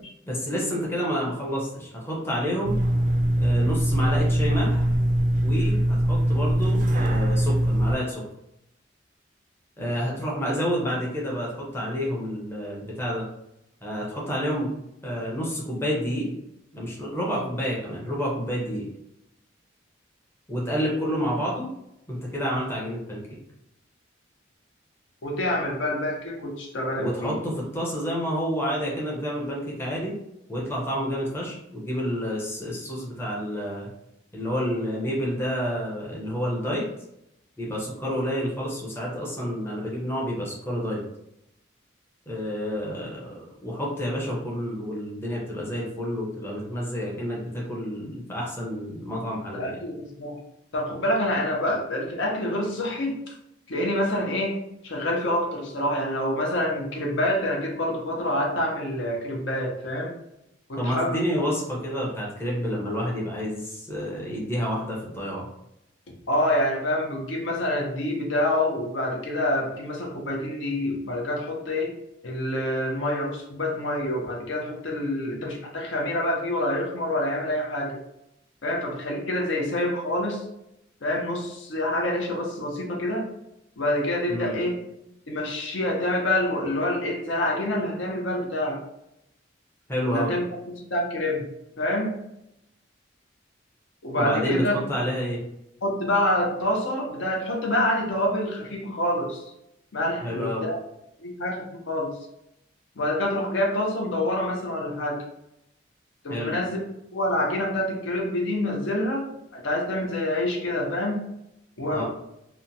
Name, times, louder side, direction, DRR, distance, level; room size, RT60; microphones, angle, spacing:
voice 1, 0.3-2.8 3.4-4.8 5.4-8.2 9.8-13.2 13.8-14.7 15.0-16.3 16.7-18.9 20.5-21.7 22.1-23.4 27.0-30.1 30.5-33.9 34.3-36.8 37.6-41.0 42.3-49.8 60.8-65.5 84.3-84.5 89.9-90.3 94.2-95.4 100.2-100.7 106.3-106.5 111.9-112.0, equal, 10° left, -4 dB, 0.6 m, -29 dB
sound 1, 2.6-8.0, right 1 dB, 40° right, 0.3 m, -22 dB
voice 2, 25.2-27.4 49.5-50.4 50.7-53.3 53.7-54.6 54.8-60.2 60.7-61.2 66.3-71.9 72.2-78.0 78.6-80.4 81.0-83.3 83.8-84.8 85.3-88.8 90.1-91.4 91.8-92.2 94.0-94.8 95.8-99.4 99.9-100.8 101.2-102.1 103.0-105.2 106.2-106.8 107.1-109.2 109.5-111.2 111.8-112.0, left 1 dB, 75° left, -1 dB, 0.6 m, -27 dB
2.8 x 2.2 x 2.6 m, 0.82 s
head